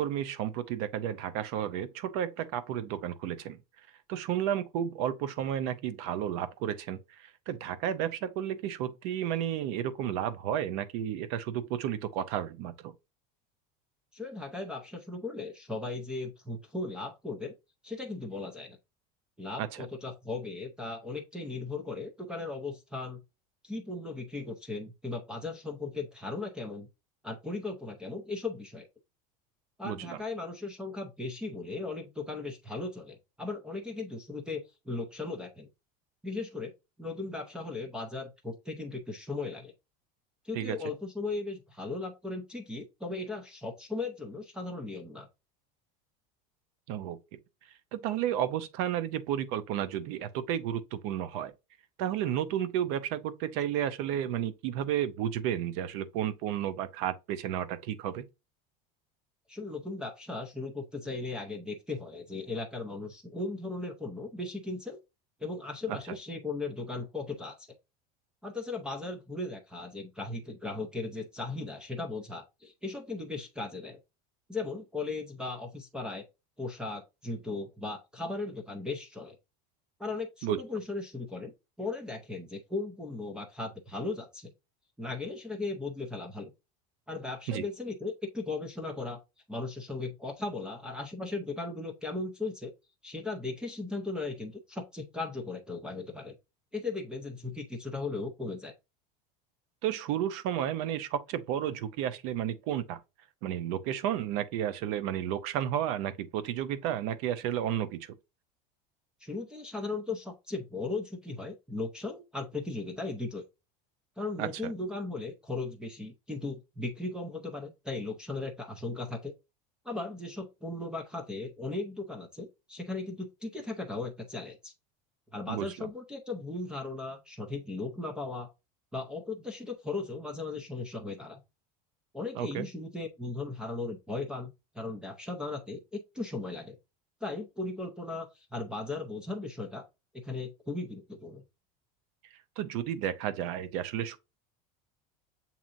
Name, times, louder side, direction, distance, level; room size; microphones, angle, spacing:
voice 1, 0.0-3.6 4.1-12.9 19.6-19.7 29.8-30.2 40.5-40.9 46.9-47.2 47.9-51.5 52.0-58.2 65.9-66.0 80.4-80.6 87.5-87.7 99.8-103.0 103.4-108.2 114.4-114.7 125.5-125.9 132.3-132.7 142.6-144.2, right 10 dB, 60° right, 0.6 m, -32 dB
voice 2, 14.1-17.5 17.8-18.8 19.4-23.2 23.6-26.9 27.2-28.9 29.8-35.7 36.2-36.7 37.0-39.7 40.4-45.3 59.5-65.0 65.4-67.7 68.4-74.0 74.5-76.2 76.6-79.4 80.0-81.5 81.8-84.5 85.0-86.5 87.1-89.2 89.5-92.7 93.0-96.4 96.7-98.7 109.2-113.4 114.2-119.3 119.9-124.7 125.3-128.5 128.9-131.4 132.1-136.8 137.2-139.8 140.1-141.4, left 3 dB, 5° right, 0.5 m, -37 dB
7.3 x 2.8 x 2.6 m
cardioid pair, 160°, 20 cm